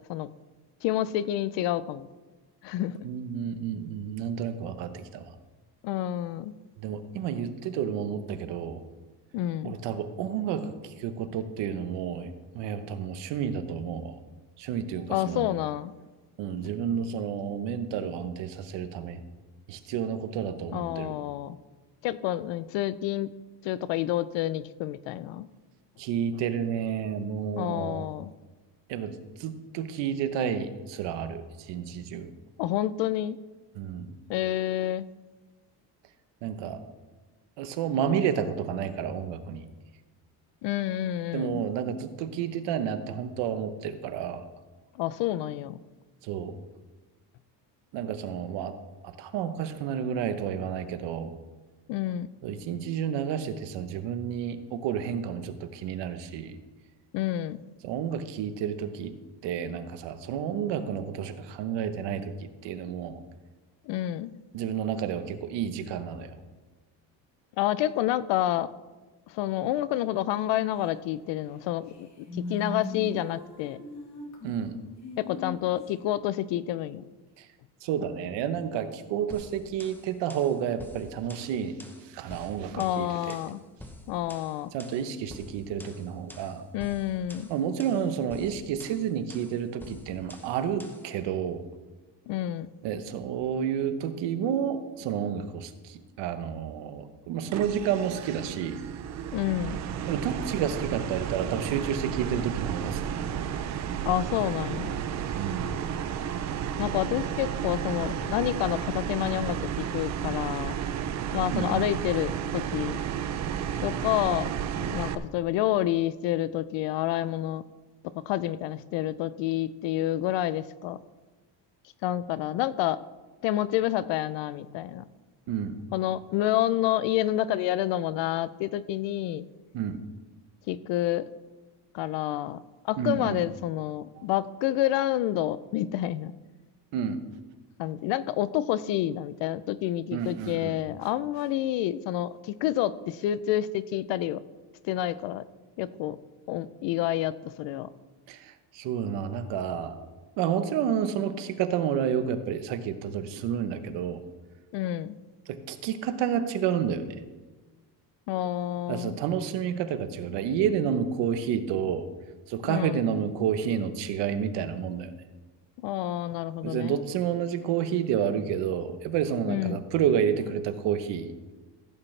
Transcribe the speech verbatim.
その気持ち的に違うかも。うんうんうんうん。なんとなく分かってきたわ。うん。でも今言ってて俺も思ったけど、うん。俺多分音楽聴くことっていうのも、いや多分もう趣味だと思うわ。趣味というかあ、その、そうなん。うん、自分のそのメンタルを安定させるために必要なことだと思ってる。ああ。結構、何通勤中とか移動中に聞くみたいな。聞いてるね。もあう、やっぱずっと聞いてたいすらある。一日中。あ。あ、本当に。うん。ええなんか、そうまみれたことがないから音楽に。ー。うんうんでも、なんかずっと聞いてたいなって本当は思ってるから、うん。あ、そうなんや。そう。なんかその、まあ、頭おかしくなるぐらいとは言わないけど、うん。一日中流しててさ、自分に起こる変化もちょっと気になるし、うん。その音楽聴いてる時ってなんかさ、その音楽のことしか考えてない時っていうのもうん。自分の中では結構いい時間なのよ。あ、結構なんか、その音楽のことを考えながら聞いてるの。その、聞き流しじゃなくて、うん。結構ちゃんと聞こうとして聞いてるんよ。そうだね。いや、なんか聞こうとして聞いてた方がやっぱり楽しいかな、音楽聴いてて。ああ、ああ、ちゃんと意識して聴いてる時の方が。うん、まあ、もちろんその意識せずに聴いてる時っていうのもあるけど、うん、でそういう時もその音楽を好き。あの、まあ、その時間も好きだし、でうん。もどっちが好きかって言われたら多分集中して聴いてる時の方が好き。あ、そうなんや。なんか私結構その何かの片手間に音楽聴くから、まあその歩いてる時とか、なんか例えば料理してる時、洗い物とか家事みたいなしてる時っていうぐらいでしか聞かんから、なんか手持ち無沙汰やな、みたいな。うんこの無音の家の中でやるのもなーっていう時にうん聞くから、あうんうくまでそんのバックグラウンドみたいなうん感じ。なんか音欲しいなみたいな時に聞くうんうんうんけ、あんまりその聞くぞって集中して聞いたりはしてないから、結構お意外やった、それは。そうだな、なんか、まあもちろんその聞き方も俺はよくやっぱりさっき言った通りするんだけど、うん。聞き方が違うんだよね。あだからその楽しみ方が違う。だから家で飲むコーヒーとそうカフェで飲むコーヒーの違いみたいなもんだよね。あ、ああ、なるほど別にどね。っちも同じコーヒーではあるけど、やっぱりそのなんかさ、うん。プロが入れてくれたコーヒ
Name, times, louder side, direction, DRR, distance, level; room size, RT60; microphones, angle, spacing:
voice 1, 0.8-2.1 2.6-3.0 5.8-6.5 9.3-9.8 15.1-15.9 20.7-21.6 22.0-23.4 23.6-25.5 27.6-28.3 32.6-33.4 34.3-35.1 40.6-41.5 44.9-45.8 51.9-52.3 57.1-57.6 63.9-64.3 67.6-68.7 69.3-73.8 75.2-77.0 82.7-83.6 84.1-84.7 86.7-87.5 92.3-92.7 99.3-99.8 104.0-105.0 106.8-110.8 111.3-113.0 113.8-114.5 114.8-117.6 118.1-121.0 122.0-123.0 123.4-125.1 125.9-129.5 130.7-131.3 131.9-136.3 137.8-144.4 144.8-145.4 145.8-146.2 146.5-147.9 154.7-155.2 158.3-159.2 162.7-163.0 165.8-167.0 169.5-169.8, left 13 dB, 85° left, 17 dB, 0.6 m, -29 dB
voice 2, 3.0-5.3 6.8-8.8 9.6-14.2 14.6-15.5 16.4-19.2 19.7-21.2 26.0-28.1 28.9-32.3 33.8-34.2 36.4-36.8 37.6-39.6 41.3-44.4 46.2-46.6 47.9-48.8 49.0-51.3 52.4-56.6 57.8-59.2 59.4-63.2 64.5-66.3 74.4-74.8 77.4-77.5 77.8-83.4 84.7-86.7 87.5-91.6 92.8-98.8 100.1-103.2 105.4-105.8 111.5-111.9 125.5-125.8 129.7-130.0 133.0-133.4 134.2-134.3 136.9-137.2 140.1-140.8 148.3-150.0 150.4-154.2 155.5-157.1 158.9-162.1 162.5-165.1 166.6-171.3, right 8 dB, 80° right, 10 dB, 1.0 m, -30 dB
sound 1, 71.5-71.6 71.9-75.9, left 2 dB, 40° left, 1.6 m, -39 dB
sound 2, 79.3-91.1, left 1 dB, 5° left, 0.7 m, -48 dB
sound 3, 97.5-115.1, right 8 dB, 40° right, 0.5 m, -32 dB
15.0 x 8.7 x 3.3 m, 1.3 s
cardioid pair, 165°, 42 cm